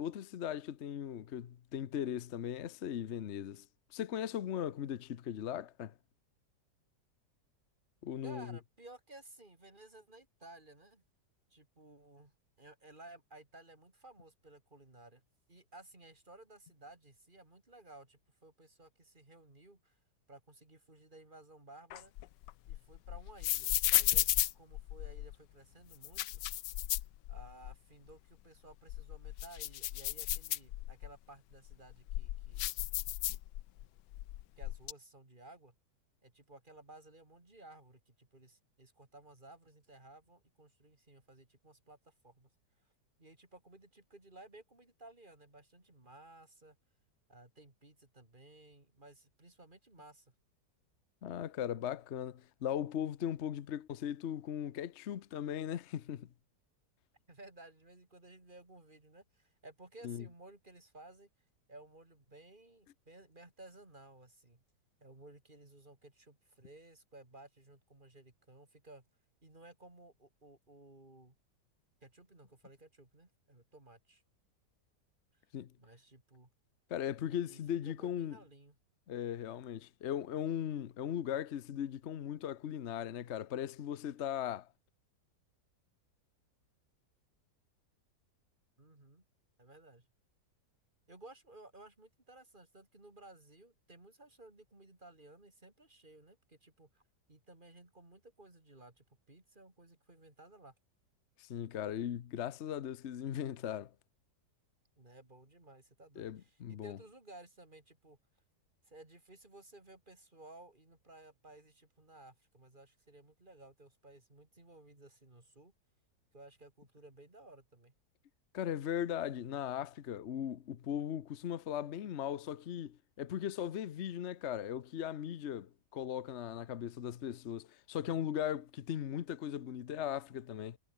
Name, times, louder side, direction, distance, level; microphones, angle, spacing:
voice 1, 0.0-3.7 3.9-5.9 8.0-8.6 51.2-56.3 60.0-60.2 75.5-75.7 76.9-78.4 79.1-84.7 101.4-103.9 106.2-107.0 118.5-130.8, left 10 dB, 50° left, 0.9 m, -38 dB
voice 2, 8.2-11.0 11.5-15.2 15.5-20.0 20.3-22.1 22.7-26.4 27.3-32.7 33.8-33.9 34.6-35.8 36.2-42.5 43.2-46.8 47.3-50.4 57.3-61.3 61.7-64.6 65.0-69.1 69.4-71.4 72.0-74.2 75.3-75.4 75.8-76.5 77.3-78.8 88.8-89.2 89.6-90.1 91.1-97.0 97.3-100.7 105.0-108.2 108.8-115.7 116.3-117.9, right 2 dB, 25° right, 4.0 m, -57 dB
Hair Tousle, 21.9-25.3 25.9-27.8 28.1-28.2 28.7-31.1 31.7-33.8 34.1-34.9, left 15 dB, 80° left, 1.3 m, -34 dB
omnidirectional pair, 1.9 m